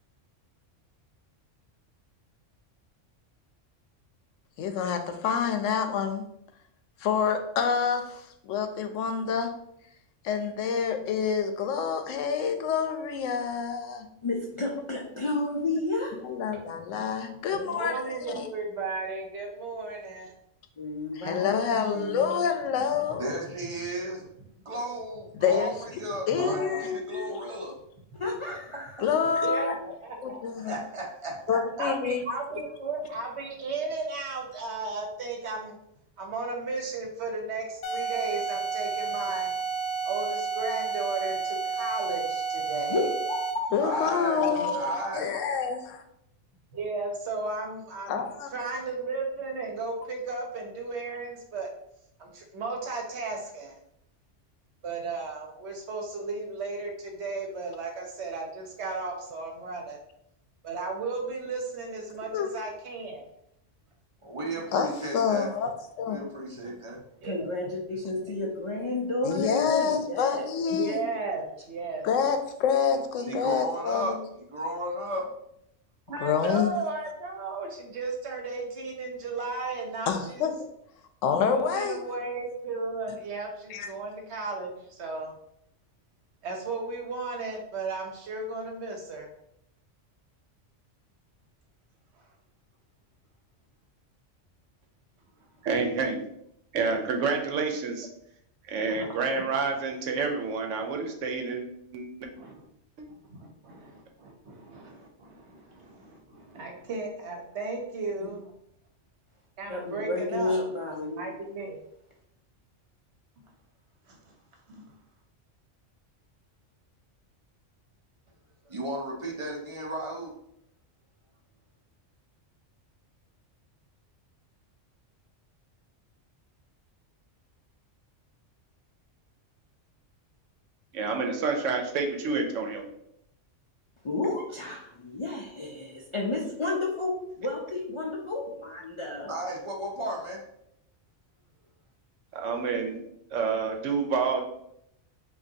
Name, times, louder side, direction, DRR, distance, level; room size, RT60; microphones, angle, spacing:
voice 1, 4.6-6.3 7.0-9.6 10.2-14.1 16.2-18.0 18.4-18.5 21.1-23.4 25.3-25.7 26.3-27.4 29.0-29.8 30.2-30.8 31.5-32.2 43.7-46.0 48.1-48.5 62.3-62.5 64.7-65.7 66.0-66.2 69.2-71.0 72.0-74.1 76.2-76.7 80.1-80.5 81.2-82.0 83.7-83.9, left 7 dB, 90° left, 7 dB, 0.9 m, -27 dB
voice 2, 14.2-16.2 20.8-22.4 28.1-29.1 42.7-44.0 44.3-45.2 67.2-70.4 108.2-108.3 109.7-111.3 134.0-139.3, left 2 dB, 50° left, -2 dB, 0.3 m, -31 dB
voice 3, 17.5-20.3 26.3-26.9 29.4-29.7 30.0-30.4 31.8-35.8 36.2-39.5 40.0-43.0 44.3-44.8 46.7-51.7 52.2-53.8 54.8-60.0 60.6-63.2 67.2-67.5 70.7-72.1 76.1-80.5 81.3-85.4 86.4-89.3 98.9-99.1 99.4-99.5 102.4-102.5 103.3-108.5 109.6-110.9 111.2-111.8 114.1-114.3 114.7-114.8, right 3 dB, 65° right, 1 dB, 1.1 m, -35 dB
voice 4, 23.1-24.2 24.6-27.7 28.7-28.9 30.6-31.9 43.8-44.4 44.7-45.3 64.2-65.5 66.0-67.0 73.2-75.3 118.6-120.3 139.2-140.4, right 1 dB, 30° right, -1 dB, 0.7 m, -34 dB
sound 1, 37.8-43.7, right 5 dB, 35° left, 0.8 m, -31 dB
voice 5, 95.6-96.2 96.7-98.1 98.6-101.7 101.9-102.3 130.9-132.9 142.3-143.0 143.3-144.4, right 4 dB, 85° right, 3 dB, 1.0 m, -28 dB
5.1 x 2.6 x 2.7 m, 0.76 s
omnidirectional pair, 1.3 m